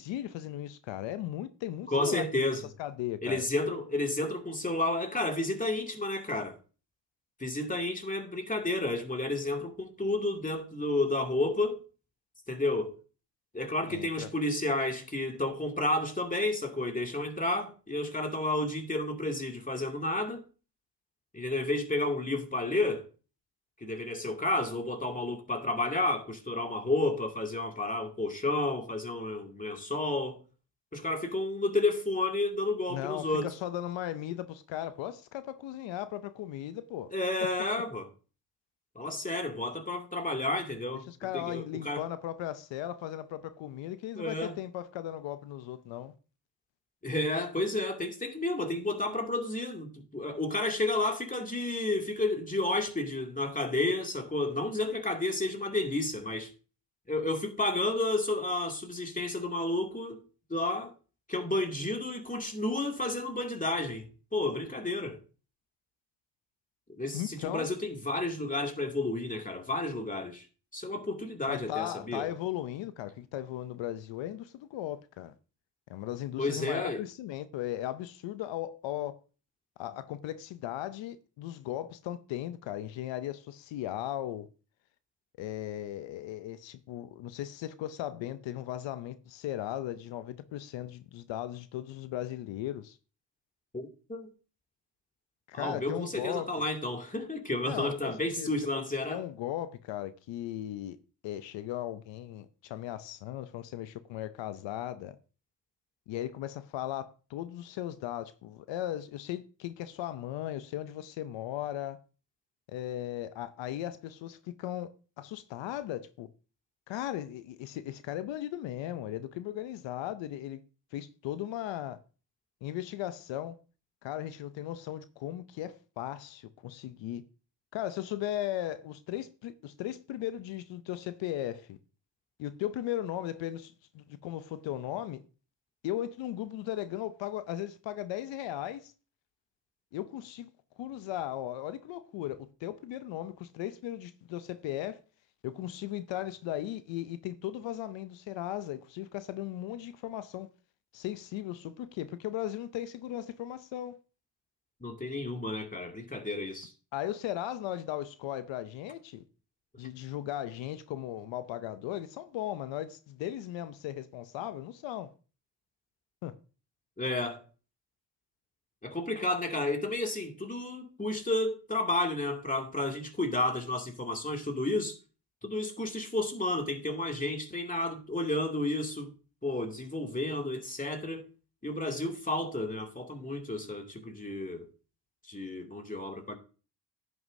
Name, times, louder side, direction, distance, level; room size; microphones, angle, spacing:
voice 1, 0.0-2.2 2.8-3.5 13.9-14.3 32.9-37.1 41.1-46.1 67.1-67.7 71.5-75.3 75.9-79.2 79.8-84.5 85.4-93.0 95.5-96.5 97.6-98.5 99.1-101.0 101.2-105.1 106.1-112.0 112.7-114.9 115.2-116.3 116.9-120.6 120.9-122.0 122.6-123.6 124.0-127.2 127.7-131.8 132.4-135.2 135.8-138.9 139.9-140.5 140.8-145.0 145.4-150.5 150.9-154.0 156.9-159.2 159.8-165.1 166.2-166.4, left 13 dB, 90° left, 0.6 m, -37 dB
voice 2, 1.9-2.6 3.2-6.6 7.4-11.8 12.5-13.0 13.5-20.4 21.3-23.1 23.8-30.4 30.9-33.5 37.1-38.1 39.0-41.1 41.3-42.0 44.2-44.5 47.0-56.5 57.1-60.2 60.5-60.9 61.3-64.1 64.3-65.2 67.0-70.5 70.7-72.3 76.4-77.0 93.7-94.3 95.5-99.2 154.8-156.7 167.0-167.4 168.8-174.9 175.4-179.1 179.4-181.3 181.6-184.7 185.3-186.4, left 2 dB, 20° left, 2.4 m, -31 dB
10.5 x 9.3 x 2.6 m
supercardioid pair, 50°, 43 cm